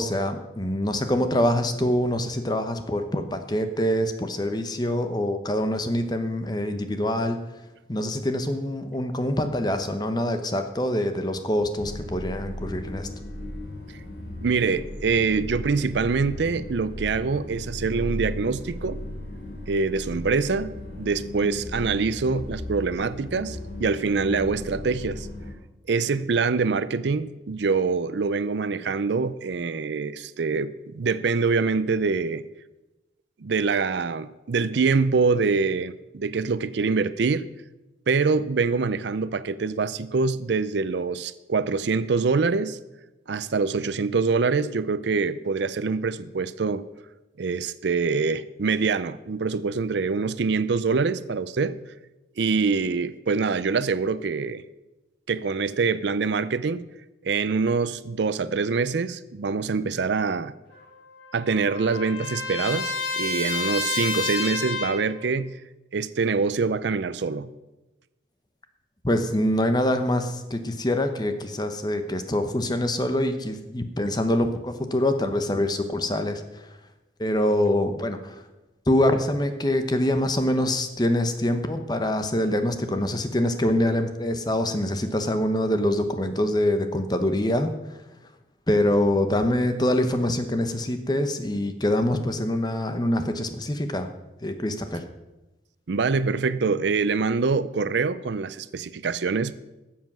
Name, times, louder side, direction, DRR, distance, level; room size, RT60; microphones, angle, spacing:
voice 1, 0.0-7.4 7.9-13.1 69.0-76.7 77.2-78.4 78.9-88.0 88.7-94.1 94.4-95.0, left 1 dB, 20° left, 8 dB, 0.9 m, -25 dB
sound 1, 11.8-25.5, left 1 dB, 60° left, 3.0 m, -36 dB
voice 2, 14.4-19.0 19.7-25.3 25.9-32.4 33.4-37.5 38.1-42.8 43.3-46.8 47.4-51.8 52.4-54.6 55.3-56.8 57.2-60.5 61.3-65.6 65.9-67.5 95.9-99.5, right 4 dB, 70° right, 15 dB, 0.5 m, -25 dB
Trumpet, 60.7-65.1, left 3 dB, 85° left, 4.8 m, -30 dB
13.0 x 7.5 x 6.1 m, 1.0 s
head